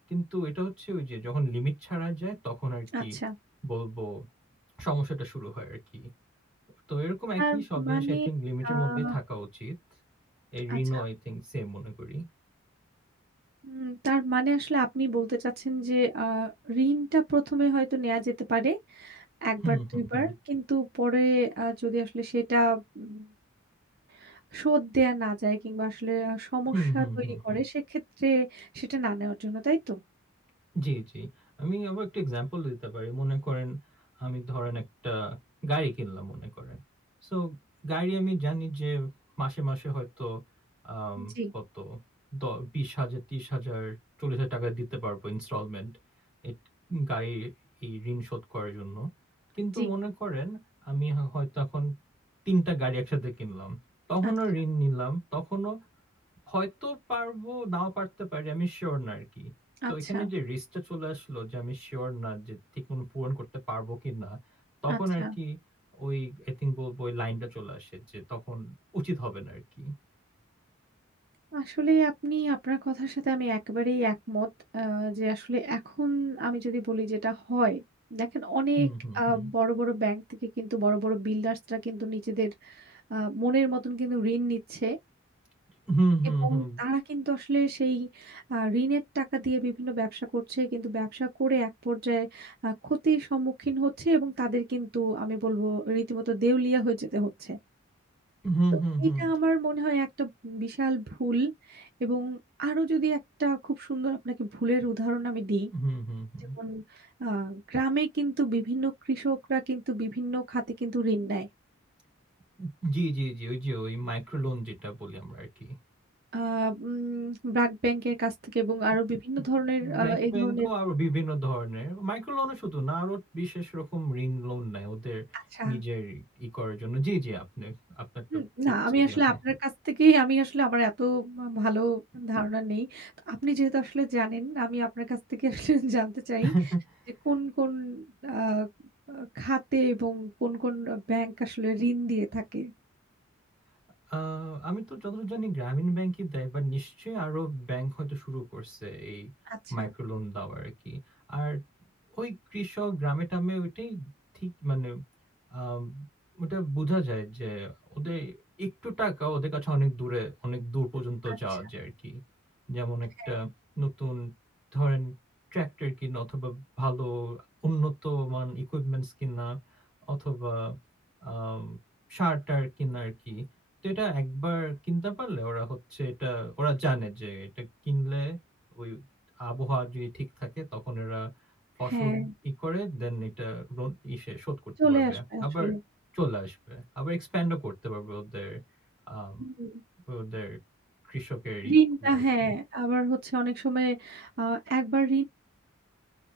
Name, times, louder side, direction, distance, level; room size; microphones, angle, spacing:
voice 1, 0.1-3.2 3.6-4.3 4.8-6.1 6.9-9.7 10.5-12.2 19.6-20.3 26.7-27.6 30.7-31.3 31.6-33.8 34.2-35.4 35.6-36.8 37.2-37.6 37.8-39.1 39.4-40.4 40.8-42.0 42.3-45.9 46.4-46.5 46.9-47.5 47.8-49.1 49.6-51.9 52.5-53.8 54.1-55.8 56.5-59.5 59.9-62.6 62.9-64.4 64.8-65.6 66.0-69.9 78.8-79.5 85.9-86.8 98.4-99.3 105.7-106.5 112.6-115.8 119.8-125.2 125.6-128.4 129.1-129.4 136.4-136.8 144.1-149.3 149.7-151.0 151.3-151.6 152.2-155.0 155.5-156.1 156.3-162.2 162.7-163.5 163.8-164.3 164.7-165.1 165.5-169.6 170.1-170.8 171.2-171.8 172.1-173.4 173.8-178.4 178.8-179.0 179.4-181.3 181.8-185.7 186.1-188.6 189.1-189.4 190.1-190.6 191.1-191.8 192.0-192.5, right 2 dB, 5° right, 2.6 m, -32 dB
voice 2, 2.9-3.4 7.4-8.3 8.6-9.2 10.7-11.0 13.6-23.3 24.2-30.0 41.2-41.5 49.8-49.9 54.2-54.3 59.8-60.3 64.9-65.3 71.5-74.5 74.7-77.8 78.1-78.9 79.1-80.2 80.6-85.0 86.4-97.6 99.2-105.7 106.6-111.5 116.3-120.7 125.3-125.8 128.3-136.5 137.3-138.7 139.1-142.7 149.5-149.9 161.3-161.4 163.2-163.4 181.8-182.3 184.8-185.8 189.4-189.8 191.6-195.2, right 3 dB, 45° right, 0.6 m, -28 dB
4.1 x 2.2 x 2.4 m
head